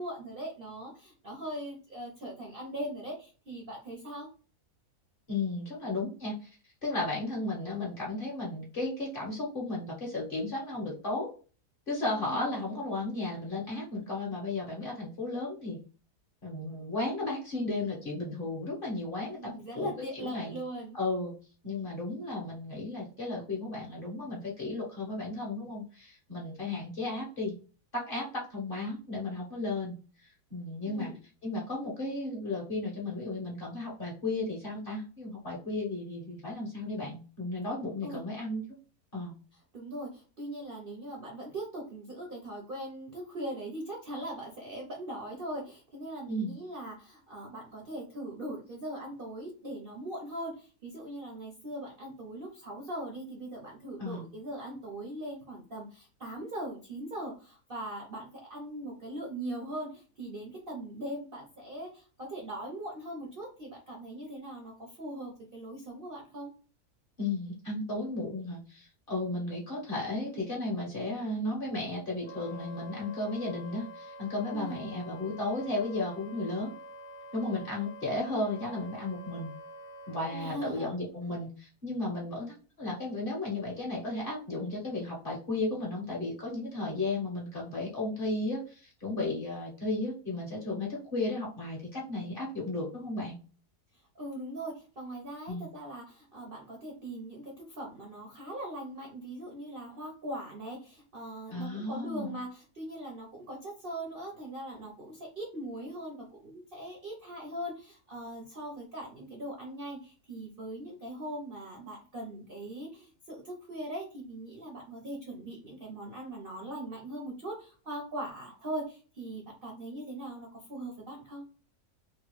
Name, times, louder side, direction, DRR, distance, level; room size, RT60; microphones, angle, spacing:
voice 1, 0.0-4.3 12.2-12.5 19.3-21.0 30.8-31.1 38.0-38.2 39.7-66.5 74.5-74.9 80.3-80.9 94.1-121.5, right 1 dB, 50° right, -2 dB, 0.7 m, -40 dB
voice 2, 5.3-6.5 6.8-11.3 11.9-15.8 16.4-20.5 20.9-21.3 21.6-27.5 27.9-30.0 30.5-31.1 31.4-38.6 39.1-39.3 46.3-46.5 54.0-54.3 67.2-76.7 77.3-79.5 80.1-93.4 95.5-95.7 101.5-102.4, left 2 dB, 40° left, -3 dB, 1.0 m, -34 dB
Wind instrument woodwind instrument, 72.2-80.7, equal, 65° left, 0.7 m, -47 dB
3.0 x 2.3 x 3.0 m, 0.38 s
omnidirectional pair, 1.7 m